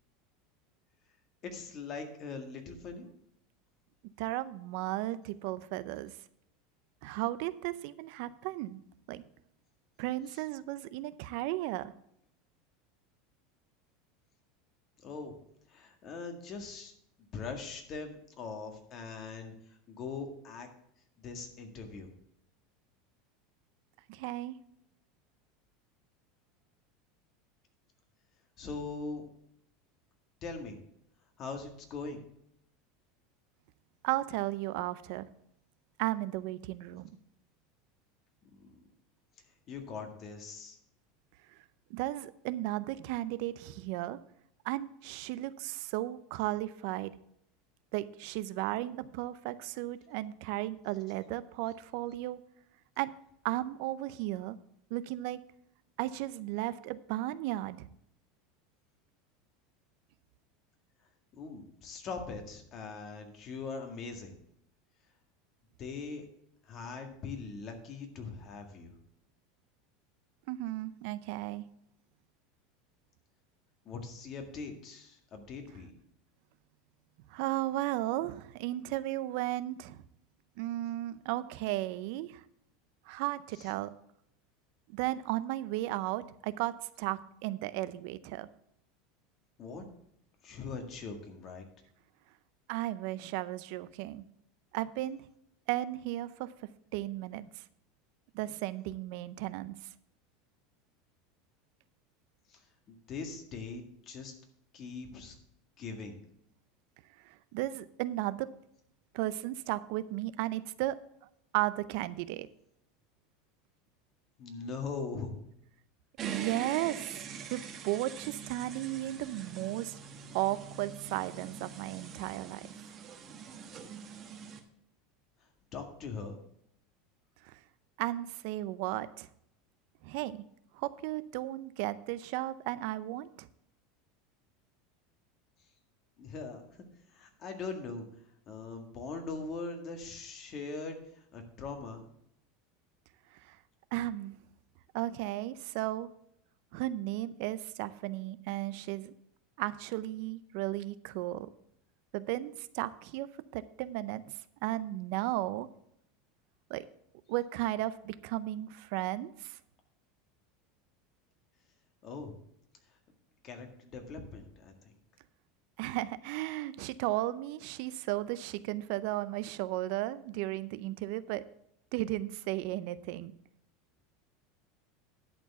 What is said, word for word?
It's like a little funny. There are multiple feathers. How did this even happen? Like, Princess was in a carrier. Oh, uh, just brush them off and go act this interview. Okay. So tell me, how's it going? I'll tell you after. I'm in the waiting room. You got this. There's another candidate here, and she looks so qualified. Like she's wearing a perfect suit and carrying a leather portfolio, and I'm over here looking like I just left a barnyard. Ooh, stop it, and you are amazing. They had be lucky to have you. Mm-hmm, okay. What's the update? Update me. Oh, well, interview went. Mm, okay. Hard to tell. Then on my way out, I got stuck in the elevator. What? You are joking, right? I wish I was joking. I've been in here for fifteen minutes. The sending maintenance. This day just keeps giving. There's another person stuck with me, and it's the other candidate. No. Yes, we're both just standing here in the most awkward silence of my entire life. Talk to her. And say what? Hey, hope you don't get this job and I won't. Yeah. I don't know. Uh, bond over the shared uh, trauma. Um, okay, so her name is Stephanie and she's actually really cool. We've been stuck here for thirty minutes and now, like, we're kind of becoming friends. Oh, character development, I think. She told me she saw the chicken feather on my shoulder during the interview but didn't say anything.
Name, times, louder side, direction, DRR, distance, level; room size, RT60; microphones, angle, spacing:
voice 1, 1.4-3.0 15.0-15.4 15.7-16.9 17.3-19.5 19.9-20.7 21.2-22.1 28.6-29.3 30.4-30.8 31.4-32.2 38.5-38.8 39.7-40.8 61.3-64.3 65.8-66.3 66.7-68.9 73.9-75.9 83.6-83.7 89.6-89.8 90.4-91.6 102.5-102.6 102.9-104.3 104.7-105.3 105.8-106.2 114.4-115.3 125.7-126.4 136.2-136.7 137.1-138.1 138.5-141.0 141.3-142.1 162.0-162.3 163.4-164.9, left 4 dB, 40° left, 4 dB, 1.9 m, -41 dB
voice 2, 4.2-6.2 7.0-8.8 9.1-9.2 10.0-11.9 24.1-24.6 34.0-35.3 36.0-37.1 41.9-44.2 44.6-47.2 47.9-52.4 53.0-53.1 53.4-54.6 54.9-55.4 56.0-57.9 70.5-71.7 77.3-80.0 80.6-82.4 83.1-83.9 84.9-88.5 92.7-94.3 94.7-95.2 95.7-97.6 98.3-99.8 107.2-108.5 109.1-111.0 111.5-112.5 116.2-117.2 117.5-120.0 120.3-122.7 127.4-127.6 128.0-129.3 130.0-130.5 130.7-133.5 143.4-143.6 143.9-144.4 144.9-146.1 146.7-149.1 149.6-151.5 152.1-153.3 153.5-155.7 156.7-156.8 157.3-159.6 165.8-171.4 171.9-173.3, right 16 dB, 65° right, 15 dB, 0.5 m, -35 dB
sound 1, 116.2-124.6, right 7 dB, 35° right, 1.2 m, -44 dB
11.0 x 4.5 x 6.9 m, 0.73 s
supercardioid pair, 125°, 0 cm